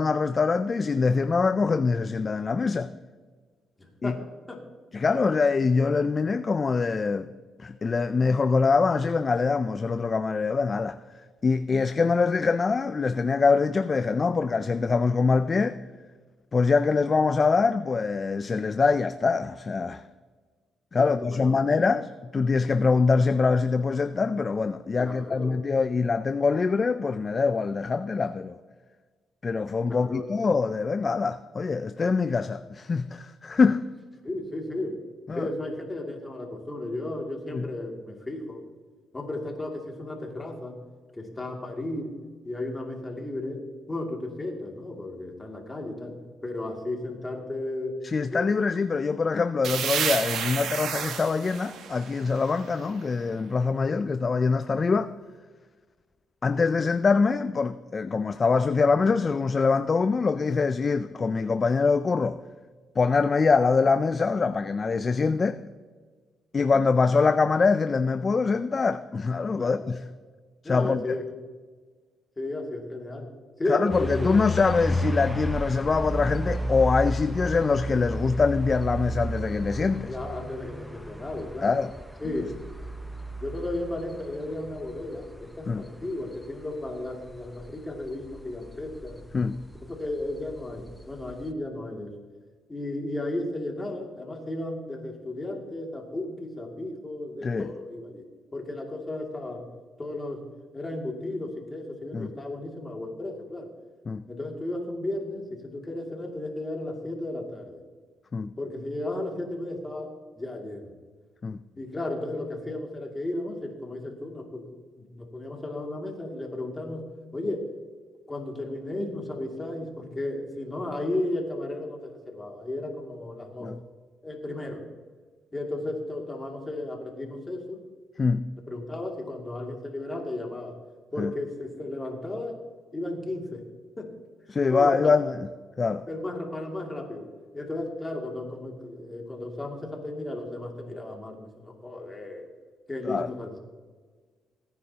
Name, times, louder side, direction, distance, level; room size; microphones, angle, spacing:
voice 1, 0.0-2.9 4.0-4.1 4.9-7.3 7.6-11.0 11.4-15.8 16.5-20.0 20.9-28.6 29.4-33.8 35.3-35.5 37.5-37.7 48.0-55.1 56.4-62.4 63.0-65.6 66.5-70.0 70.6-71.2 73.7-80.1 81.6-81.9 82.3-82.5 85.7-85.8 89.3-89.6 97.4-97.7 102.1-102.3 104.1-104.2 108.3-108.5 111.4-111.6 123.6-123.8 128.2-128.5 131.2-131.3 134.5-135.5 135.8-136.0 143.0-143.3, left 4 dB, 35° left, 0.4 m, -24 dB
voice 2, 21.0-21.6 25.0-25.6 29.9-30.2 34.2-35.0 35.4-38.6 39.1-40.7 41.1-42.2 42.4-43.6 43.9-48.0 48.3-48.5 67.1-67.3 69.6-69.9 70.6-71.2 72.4-73.3 73.6-74.4 80.1-81.8 82.2-82.6 83.4-89.2 89.8-92.2 92.7-98.2 98.5-99.7 100.0-100.5 100.7-103.7 104.3-107.8 108.6-110.9 111.8-117.1 117.3-117.6 118.3-123.7 124.2-124.9 125.5-127.8 128.7-130.7 131.1-132.6 132.9-133.6 134.0-134.1 134.7-135.2 136.1-142.4 142.9-143.6, left 2 dB, 20° left, 2.4 m, -34 dB
sound 1, 49.6-53.3, right 7 dB, 70° right, 1.1 m, -31 dB
sound 2, 73.9-91.5, equal, ahead, 0.8 m, -33 dB
18.5 x 9.6 x 2.9 m
cardioid pair, 90°, 0 cm